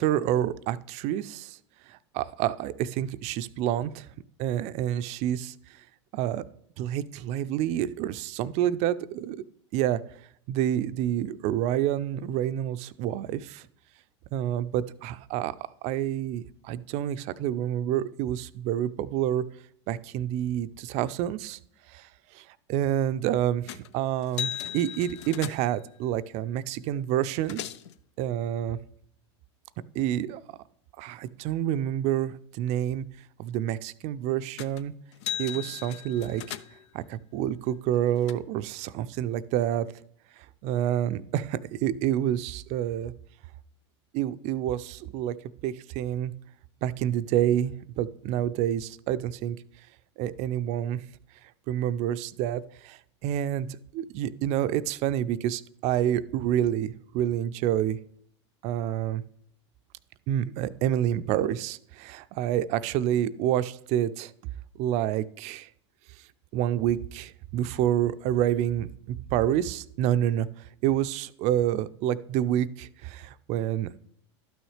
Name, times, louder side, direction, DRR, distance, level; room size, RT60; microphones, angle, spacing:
voice 1, 0.0-1.6 1.9-4.1 4.4-5.8 6.1-6.4 6.8-9.4 9.7-10.0 10.5-13.7 14.3-15.5 15.8-19.4 19.9-21.6 21.9-27.6 28.2-28.8 29.9-30.4 31.0-33.1 33.4-34.9 35.4-36.6 36.9-39.9 40.4-43.1 44.1-45.4 45.6-46.3 46.8-49.6 50.2-51.0 51.4-53.7 53.9-58.0 58.6-59.2 60.3-64.3 64.8-65.7 66.5-74.0, right 11 dB, 50° right, 14 dB, 0.4 m, -28 dB
caja registradora, 23.7-23.9 24.2-25.9 26.8-26.9 27.2-27.9 34.6-34.8 35.1-36.9 37.7-38.3, left 11 dB, 75° left, 0.5 m, -37 dB
12.0 x 6.2 x 3.2 m, 0.67 s
hypercardioid pair, 100°, 15 cm